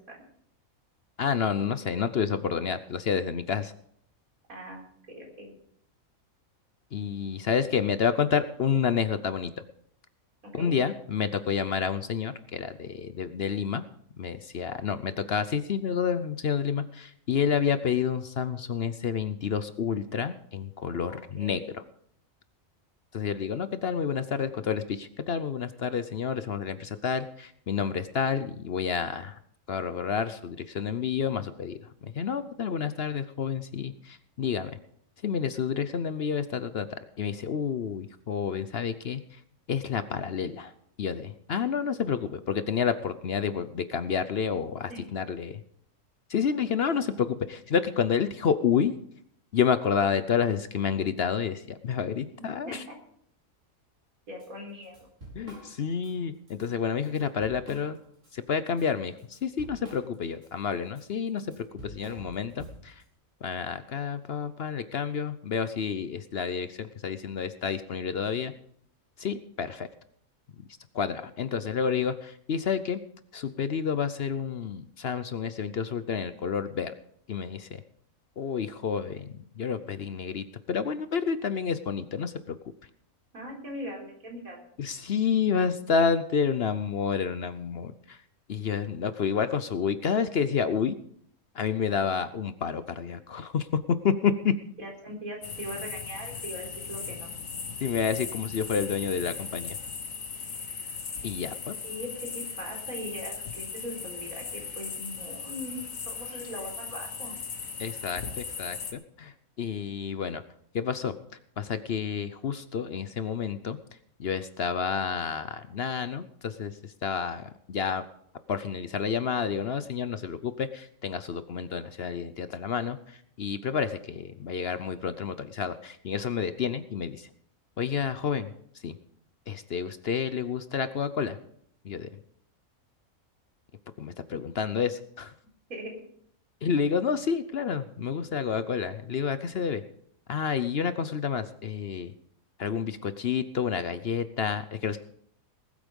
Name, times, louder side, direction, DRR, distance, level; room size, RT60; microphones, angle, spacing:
voice 1, 1.2-3.7 6.9-9.5 10.5-13.8 14.2-21.8 23.1-29.4 29.7-34.7 35.2-36.9 37.2-39.4 39.7-40.7 41.0-45.6 46.3-48.9 49.5-52.8 55.4-58.0 58.3-61.5 61.8-63.0 63.4-68.5 69.2-69.9 70.9-73.0 73.3-76.9 77.3-77.8 78.4-82.6 84.8-88.2 88.5-91.0 91.5-93.7 94.0-94.5 97.8-99.8 101.2-101.7 107.8-110.4 110.7-111.1 111.6-113.8 114.2-118.0 118.5-127.3 127.8-128.5 128.8-128.9 129.5-131.4 131.8-132.1 134.0-135.3 136.6-139.8 140.3-142.1 142.6-145.0, left 7 dB, 55° left, 12 dB, 0.8 m, -29 dB
voice 2, 4.5-5.5 10.4-10.8 21.1-21.7 44.9-45.2 52.4-52.9 54.3-55.1 83.3-84.7 94.8-97.3 101.8-107.4 135.7-136.0, equal, 85° right, 0 dB, 4.4 m, -40 dB
Drum kit / Drum, 54.4-54.5 54.8-56.1 56.5-56.7 57.0-58.3 58.6-63.0, right 1 dB, 60° right, 5.2 m, -47 dB
sound 1, 95.4-108.9, left 5 dB, 70° left, 1.8 m, -38 dB
19.5 x 8.4 x 5.3 m, 0.66 s
omnidirectional pair, 1.5 m